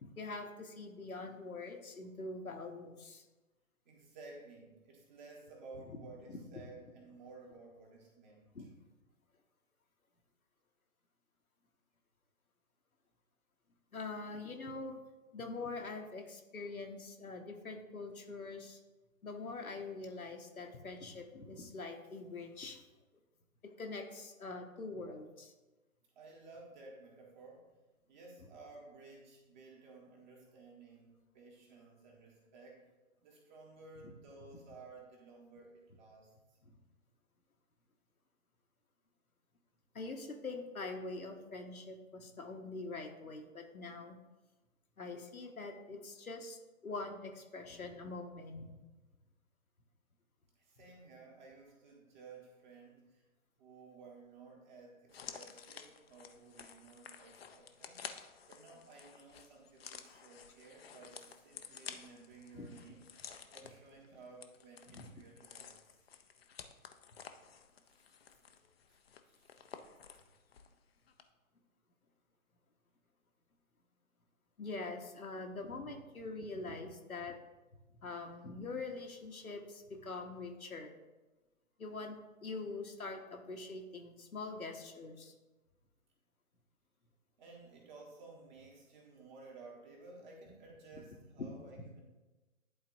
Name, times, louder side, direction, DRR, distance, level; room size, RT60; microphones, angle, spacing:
voice 1, 0.0-3.2 5.9-6.0 6.3-6.4 8.5-8.7 13.9-15.0 15.3-18.8 19.2-22.8 23.6-25.5 34.0-34.1 36.6-36.8 39.9-44.2 45.0-48.8 62.5-62.7 64.9-65.1 74.6-77.4 78.0-80.9 81.8-85.3 91.4-91.5, left 3 dB, 80° left, 3 dB, 1.1 m, -44 dB
voice 2, 3.8-8.7 26.1-27.7 28.1-32.8 33.2-36.6 50.5-53.3 53.6-63.0 63.5-65.8 67.8-68.1 68.5-69.0 69.2-69.5 70.1-70.2 87.4-92.0, right 3 dB, 35° right, -2 dB, 1.7 m, -55 dB
sound 1, 55.1-70.8 71.1-71.2, left 7 dB, 45° left, 0.5 m, -52 dB
11.0 x 4.0 x 2.7 m, 1.1 s
figure-of-eight pair, 130°, 42 cm